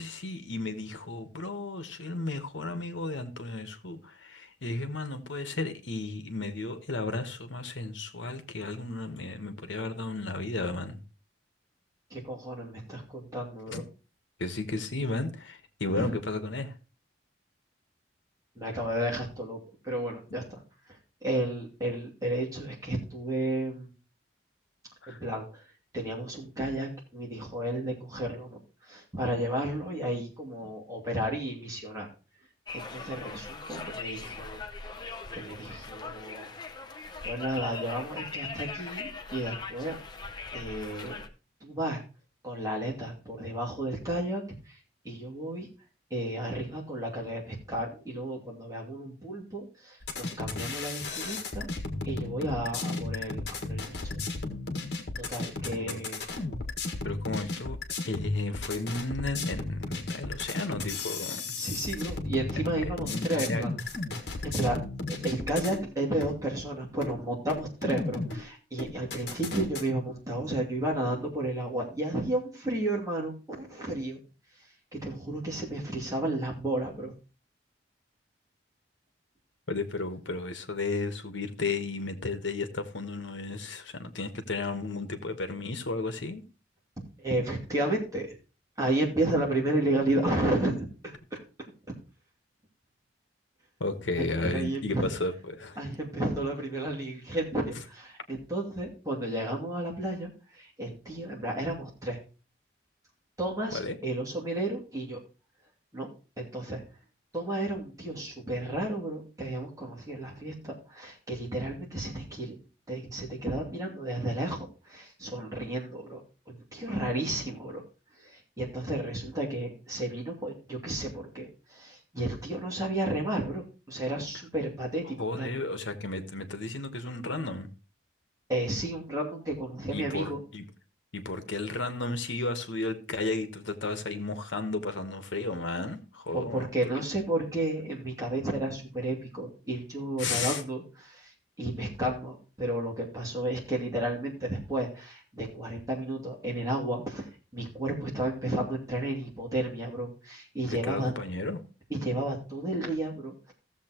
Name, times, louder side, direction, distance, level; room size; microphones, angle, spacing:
voice 1, 0.0-11.0 13.7-13.8 14.4-16.8 25.0-25.2 55.8-56.0 57.0-57.8 58.1-61.4 63.0-63.7 79.7-86.4 93.8-95.8 97.7-97.8 103.7-104.0 125.0-127.7 129.9-130.6 131.1-136.7 136.9-137.0 140.2-140.6 150.6-151.6, left 3 dB, 80° left, 1.2 m, -33 dB
voice 2, 12.1-13.8 15.9-16.1 18.6-20.4 21.2-23.9 25.1-25.6 25.9-28.6 28.9-32.1 32.7-34.6 35.3-36.5 37.2-39.9 40.5-41.2 41.6-42.0 42.4-44.8 45.0-45.7 46.1-51.7 52.1-54.1 55.2-56.2 61.5-63.7 64.4-64.8 65.1-74.2 74.9-77.1 87.2-88.3 88.8-91.4 91.9-92.0 94.2-95.1 95.8-102.2 103.4-105.2 105.9-106.1 106.4-106.8 107.3-112.5 112.9-116.2 116.5-117.8 118.2-125.5 128.5-130.4 136.3-141.3 141.6-151.1 151.9-153.5, right 1 dB, 20° right, 2.5 m, -32 dB
Conversation, 32.7-41.3, left 4 dB, 20° left, 0.7 m, -40 dB
sound 1, 50.0-65.8 66.2-66.3 67.0-67.1 67.5-68.4 68.8-69.8, left 3 dB, 60° left, 1.6 m, -35 dB
15.5 x 7.3 x 3.0 m
head